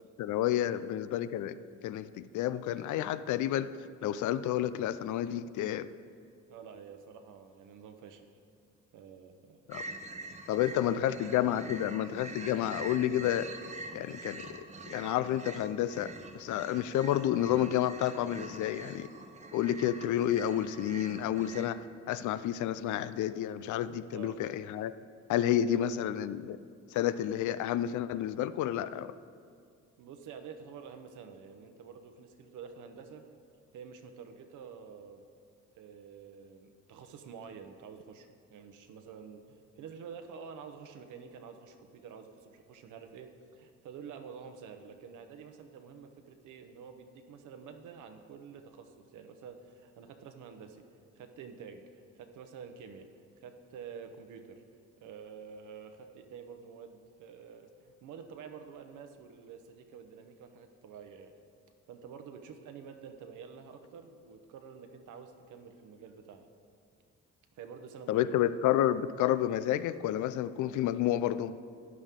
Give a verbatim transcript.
الثانوية بالنسبة لي كان كانت اكتئاب، وكان أي حد تقريبا لو سألته يقول لك لا الثانوية دي اكتئاب. اه لا، هي صراحة يعني نظام فاشل. آه، طب طب أنت ما دخلت الجامعة كده، ما دخلت الجامعة قول لي كده، يعني كان يعني عارف إن أنت في هندسة، بس أنا مش فاهم برضو نظام الجامعة بتاعك عامل إزاي يعني. قول لي كده بتعملوا إيه أول سنين، أول سنة أسمع في سنة اسمها إعدادي، أنا مش عارف دي بتعملوا اه فيها إيه. هل هل هي دي مثلا السنة اللي هي أهم سنة بالنسبة لكم ولا لأ؟ بص، يا اعدادي تعتبر اهم سنة، يعني انت برضو في ناس كتير بتبقى داخلة هندسة هي مش متارجتة آه، تخصص معين انت عاوز تخشه. يعني مش مثلا، في ناس بتبقى داخله اه انا عاوز اخش ميكانيكا، انا عاوز اخش كمبيوتر، عاوز اخش مش اخش مش عارف ايه. فدول لا، موضوعهم سهل. لكن اعدادي مثلا بتبقى مهمه في فكره ايه، ان هو بيديك مثلا ماده عن كل تخصص. يعني مثلا انا خدت رسم هندسي، خدت انتاج، خدت مثلا كيمياء، خدت آه، كمبيوتر، آه، خدت ايه تاني برضو مواد، آه، المواد الطبيعيه برضو بقى، الماس والاستاتيكا والديناميكا والحاجات الطبيعيه يعني. فانت برضو بتشوف انهي ماده انت ميال لها اكتر، وتقرر انك انت عاوز تكمل في المجال بتاعها. فهي برضو سنه طب أنت مهمه. بتقرر بتقرر بمزاجك ولا مثلا بيكون في مجموع برضو؟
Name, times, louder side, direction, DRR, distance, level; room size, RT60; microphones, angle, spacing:
voice 1, 0.2-3.7 4.0-5.9 9.7-9.8 10.5-13.5 13.9-14.6 14.9-19.1 19.5-24.9 25.3-26.6 26.9-29.1 68.1-71.6, left 11 dB, 75° left, 15 dB, 0.5 m, -30 dB
voice 2, 6.5-8.4 8.9-9.7 10.5-11.4 12.2-12.4 24.1-24.5 25.6-26.0 30.0-33.2 33.7-35.2 35.8-50.8 51.1-53.1 53.4-54.6 55.0-61.3 61.9-66.5 67.5-68.4, right 6 dB, 80° right, 6 dB, 1.0 m, -48 dB
sound 1, 9.7-21.7, right 3 dB, 25° right, 0.8 m, -45 dB
12.5 x 10.0 x 3.7 m, 2.2 s
cardioid pair, 90°, 30 cm